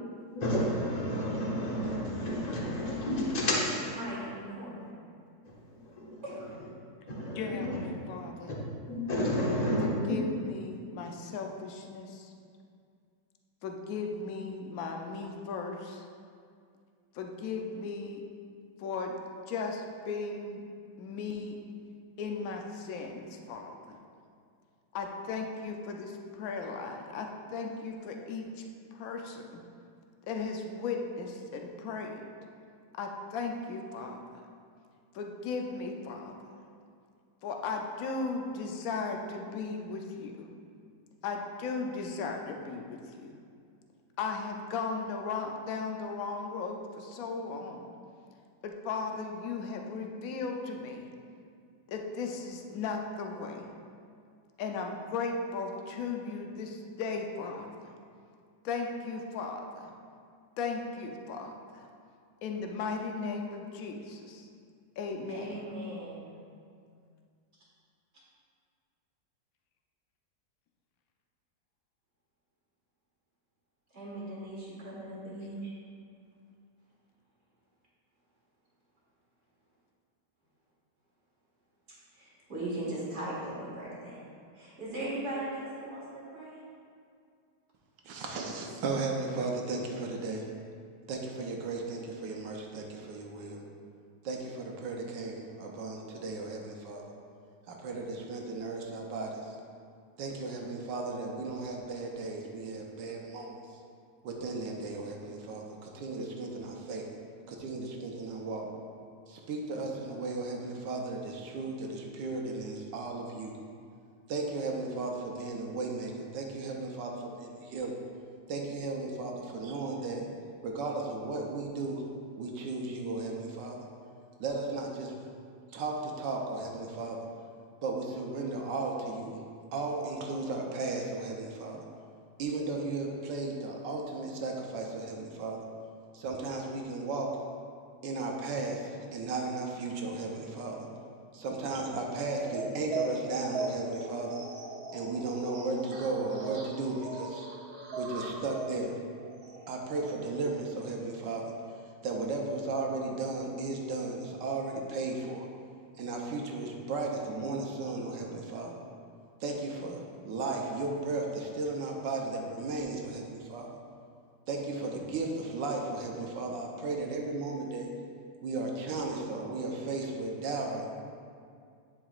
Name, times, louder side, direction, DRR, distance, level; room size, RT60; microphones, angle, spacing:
voice 1, 0.3-3.8 5.7-6.2 7.1-7.8 8.5-8.6 8.9-10.2, left 1 dB, 30° left, -3 dB, 0.8 m, -31 dB
voice 2, 3.6-4.9 6.2-6.5 65.3-66.4 73.9-75.7 82.1-84.2 84.5-86.7, right 1 dB, 40° right, -8 dB, 2.0 m, -39 dB
voice 3, 7.3-8.6 9.8-12.3 13.6-16.0 17.1-18.2 18.8-19.2 19.5-20.6 21.0-21.6 22.2-24.0 24.9-28.6 28.9-29.6 30.3-32.2 32.9-34.2 35.1-36.3 37.4-40.5 41.2-43.3 44.2-47.9 48.6-51.1 51.9-53.7 54.6-57.7 58.6-59.6 60.6-61.9 62.4-64.5 65.0-65.6, left 4 dB, 65° left, 3 dB, 0.9 m, -36 dB
voice 4, 88.0-90.5 91.1-93.6 94.2-97.0 97.7-99.6 100.2-103.8 104.2-107.1 107.5-108.7 109.3-113.6 114.3-118.0 118.5-120.3 120.6-122.1 122.4-123.9 124.4-125.2 125.7-127.2 127.8-129.4 129.7-131.8 132.4-135.6 136.1-137.3 138.0-140.9 141.3-144.4 144.9-147.5 148.0-148.9 149.7-155.5 155.9-158.8 159.4-163.7 164.5-167.9 168.4-170.9, right 3 dB, 85° right, 0 dB, 1.4 m, -35 dB
sound 1, 142.4-150.4, right 3 dB, 65° right, 1.4 m, -39 dB
10.0 x 5.0 x 2.4 m, 2.3 s
omnidirectional pair, 1.9 m